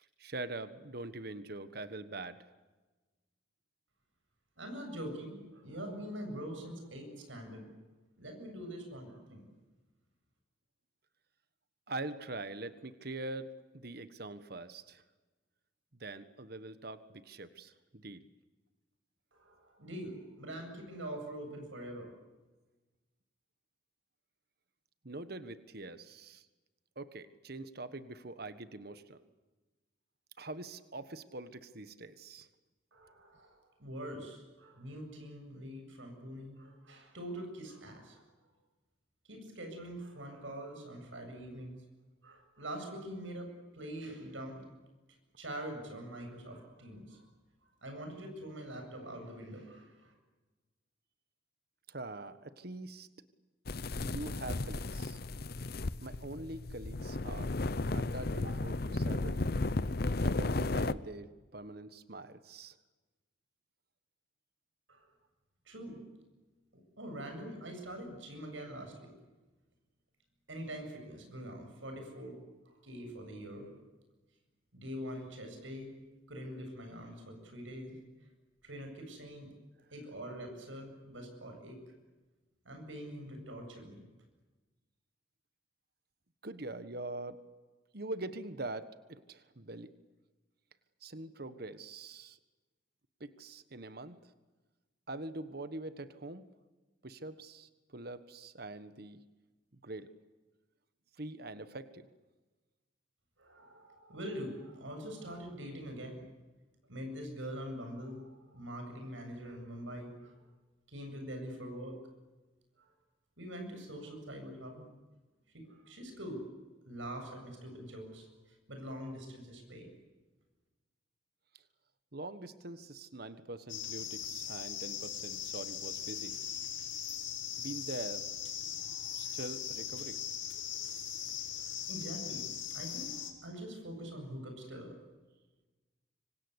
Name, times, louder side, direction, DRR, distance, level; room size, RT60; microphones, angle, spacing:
voice 1, 0.2-2.5 11.9-15.0 15.9-18.3 25.0-26.5 26.9-29.2 30.4-32.5 51.9-53.1 54.0-55.2 56.0-57.5 57.9-59.5 60.2-62.8 86.4-87.4 87.9-89.9 91.0-92.4 93.2-94.3 95.1-96.5 97.0-99.2 99.8-100.1 101.1-102.1 122.1-126.4 127.6-128.3 129.1-130.2, right 2 dB, 55° right, 12 dB, 1.4 m, -44 dB
voice 2, 4.6-7.7 8.2-9.4 19.3-22.1 32.9-38.2 39.3-41.8 42.2-43.5 43.7-44.6 45.4-47.2 47.8-50.1 64.9-65.1 65.7-66.0 67.0-69.1 70.5-72.4 72.7-73.7 74.7-75.9 76.3-78.0 78.6-79.5 79.9-81.8 82.6-84.0 103.4-106.3 106.9-110.4 110.9-112.0 112.8-112.9 113.4-114.9 115.5-116.4 116.8-118.3 118.7-119.9 131.9-132.4 132.7-133.1 133.4-134.9, equal, 90° right, 4 dB, 7.9 m, -44 dB
sound 1, 53.7-60.9, left 2 dB, 55° left, 0.8 m, -34 dB
sound 2, 123.7-133.3, left 9 dB, 80° left, 5.4 m, -39 dB
26.0 x 25.5 x 8.2 m, 1.2 s
head